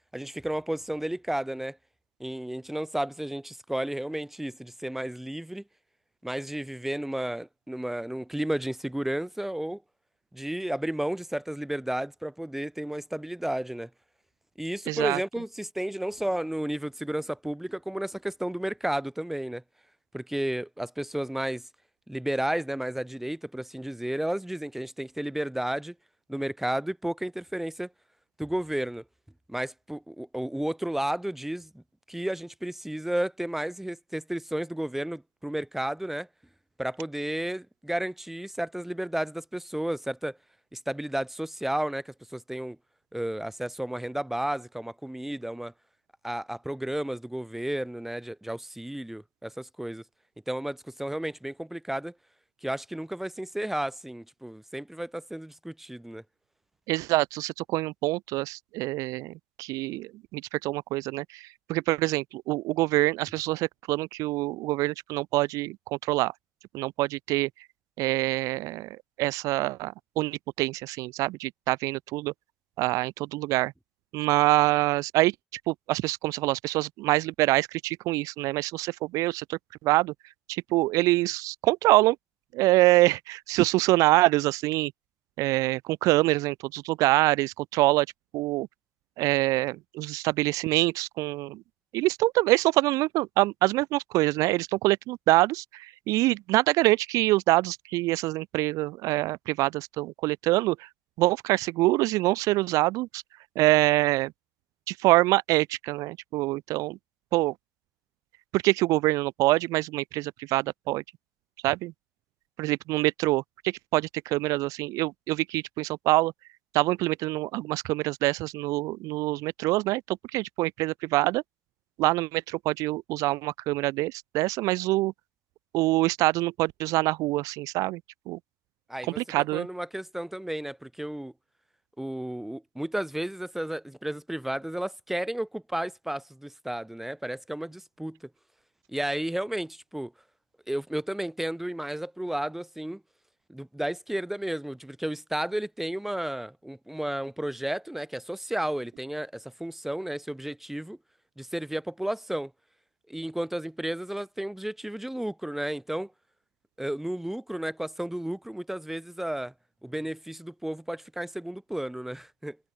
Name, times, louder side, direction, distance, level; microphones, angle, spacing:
voice 1, 0.1-1.8 2.2-5.6 6.2-9.8 10.3-13.9 14.6-19.6 20.1-21.6 22.1-25.9 26.3-27.9 28.4-29.0 29.5-31.8 32.1-36.3 36.8-40.4 40.7-42.8 43.1-45.7 46.2-50.0 50.5-52.1 52.6-56.2 128.9-131.3 132.0-138.2 138.9-140.1 140.7-143.0 143.5-151.0 151.4-152.5 153.1-156.1 156.8-159.5 159.8-162.6, right 1 dB, 5° right, 2.0 m, -32 dB
voice 2, 14.9-15.2 56.9-59.3 59.6-66.3 66.7-67.5 68.0-72.3 72.8-73.7 74.1-80.1 80.5-82.2 82.5-84.9 85.4-88.1 88.3-88.7 89.2-91.6 91.9-100.9 101.2-103.2 103.5-104.3 104.9-107.0 107.3-107.5 108.5-111.0 111.6-111.9 112.6-116.3 116.7-121.4 122.0-125.1 125.7-128.0 128.3-128.4 129.0-129.7, right 19 dB, 65° right, 1.2 m, -25 dB
hypercardioid pair, 75°, 6 cm